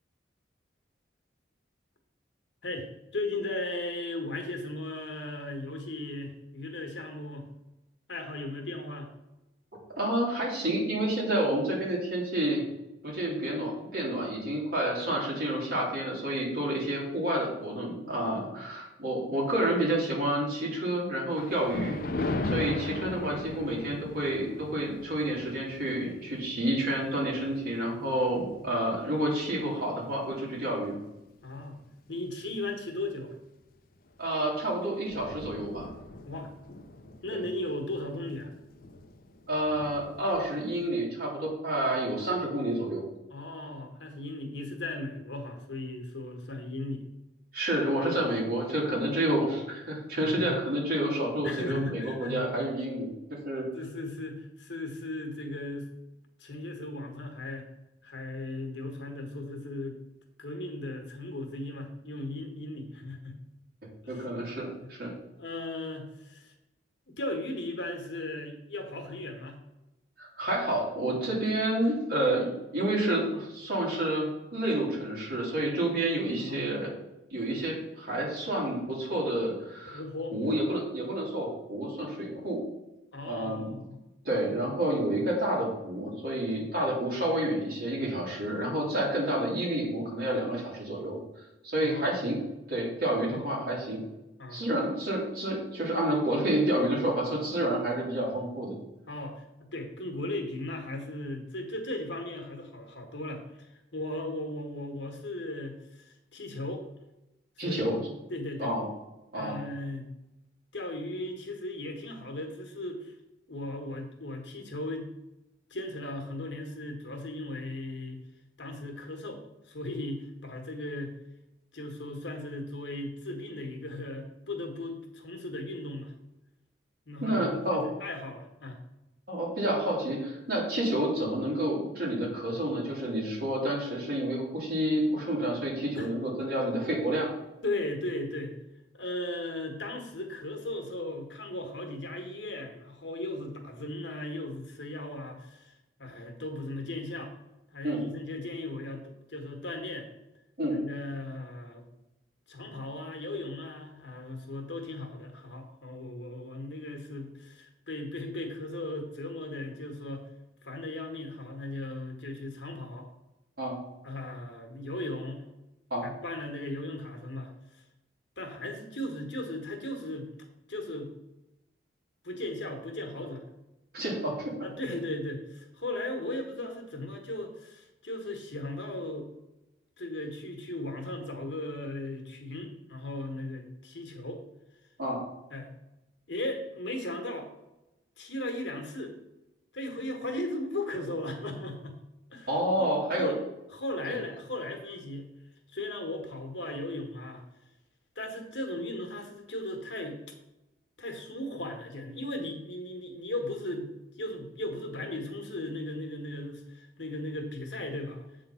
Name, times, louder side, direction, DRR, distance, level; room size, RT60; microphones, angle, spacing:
voice 1, 3.1-7.5 8.1-9.1 31.4-31.8 32.1-33.3 36.3-36.5 37.2-38.5 43.3-47.1 48.8-48.9 50.2-50.6 51.4-52.5 53.7-55.9 56.4-57.7 58.0-60.0 60.4-63.4 64.0-64.2 64.8-64.9 65.4-66.5 67.1-69.6 76.4-76.8 79.8-80.3 83.1-84.0 91.8-92.2 93.3-93.5 94.4-94.7 99.1-106.8 107.6-108.0 108.3-108.7 109.3-110.1 110.7-113.1 113.5-115.1 115.7-118.2 118.6-119.4 119.7-121.2 121.7-126.1 127.1-128.8 135.9-136.1 137.6-138.6 138.9-145.7 146.0-147.3 147.7-150.1 150.7-151.9 152.5-160.3 160.6-163.1 164.0-165.4 166.0-167.8 168.4-170.3 170.7-171.1 172.2-173.4 174.6-179.3 180.0-184.4 185.5-185.7 186.3-187.5 188.2-189.1 189.7-192.0 192.3-192.5 192.8-193.4 193.7-195.3 195.7-197.4 198.1-200.2 201.0-203.9 204.2-208.2, left 1 dB, 75° left, 4 dB, 1.4 m, -37 dB
voice 2, 10.0-12.6 13.0-31.0 34.2-35.9 37.3-37.4 39.5-43.1 47.5-53.1 53.4-53.7 64.1-65.1 70.2-76.9 77.3-80.0 80.3-82.6 83.3-83.7 84.2-91.2 91.6-92.4 92.7-94.0 94.5-98.7 107.6-108.0 108.6-108.8 109.3-109.6 127.2-127.8 129.3-137.3 147.8-148.0 150.6-150.8 163.6-163.8 165.9-166.1 173.9-174.7 185.0-185.2 192.5-193.3 194.1-194.2, right 1 dB, 55° right, -4 dB, 2.7 m, -29 dB
Thunder, 21.4-29.9 30.4-30.6 31.3-31.4 31.8-31.9 34.1-34.3 34.6-34.7 34.9-40.9, left 2 dB, 50° left, 0.6 m, -39 dB
7.9 x 3.7 x 5.6 m, 0.94 s
head